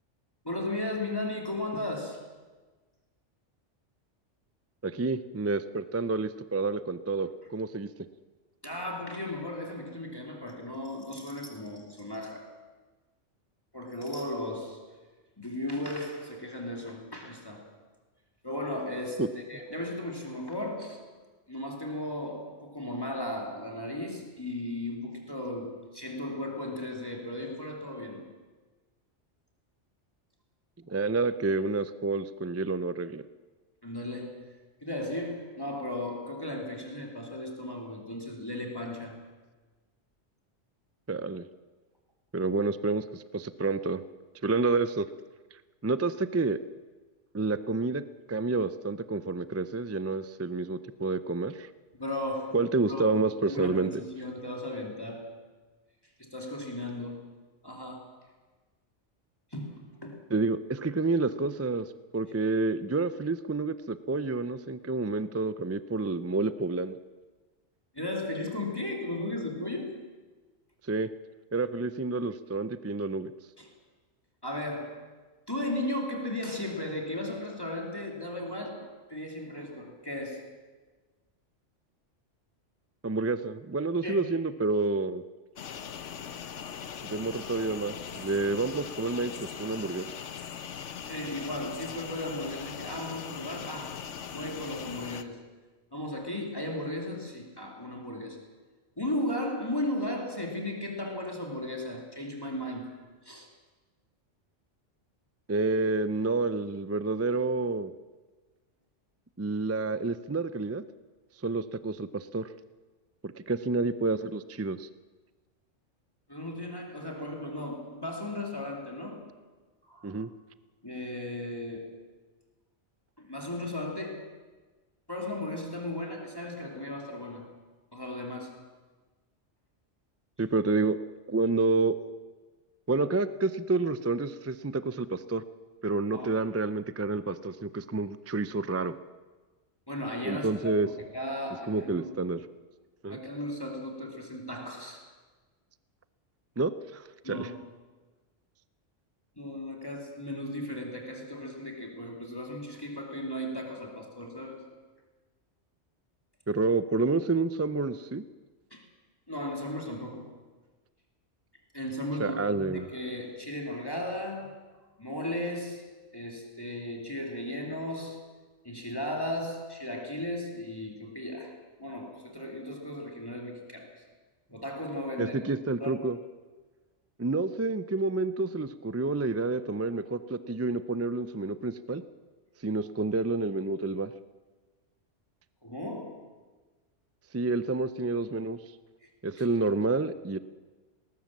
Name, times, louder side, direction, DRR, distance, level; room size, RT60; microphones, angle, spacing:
voice 1, 0.4-2.3 8.6-12.5 13.7-14.8 15.4-17.7 18.4-21.0 21.5-28.3 33.8-34.5 34.8-39.2 52.0-52.6 52.9-55.3 56.2-57.3 57.6-58.1 59.5-60.2 67.9-70.0 73.6-73.8 74.4-75.0 75.5-80.4 84.0-84.2 91.0-95.4 95.9-98.4 99.0-103.5 116.3-119.3 119.9-120.3 120.8-122.0 123.2-124.3 125.1-127.5 127.9-128.6 136.1-136.4 139.9-142.4 143.1-145.0 147.2-147.6 149.4-154.7 158.7-158.9 159.3-160.3 161.7-164.6 165.0-165.9 166.1-168.2 168.6-174.0 174.5-175.4 175.8-176.1 185.6-186.2 189.0-189.1 189.4-189.5, left 1 dB, 20° left, 1 dB, 2.7 m, -36 dB
voice 2, 4.8-7.9 19.2-19.3 30.9-33.2 41.1-41.4 42.3-44.0 44.4-45.1 45.8-46.6 47.3-48.0 48.3-51.7 52.5-53.9 60.3-61.9 62.1-66.9 70.9-71.1 71.5-73.3 83.0-85.2 87.0-90.1 105.5-107.9 109.4-110.8 111.4-112.5 113.2-114.9 120.0-120.3 130.4-131.0 131.3-132.0 132.9-135.4 135.8-138.9 140.2-140.9 141.7-142.4 143.0-143.2 146.6-147.5 156.5-158.2 162.2-162.9 175.2-176.2 177.2-182.0 182.6-184.1 187.3-188.6 189.2-190.4, right 3 dB, 25° right, 14 dB, 0.3 m, -29 dB
sound 1, 85.6-95.2, left 7 dB, 80° left, 1.2 m, -40 dB
19.5 x 19.0 x 7.3 m, 1.3 s
omnidirectional pair, 1.2 m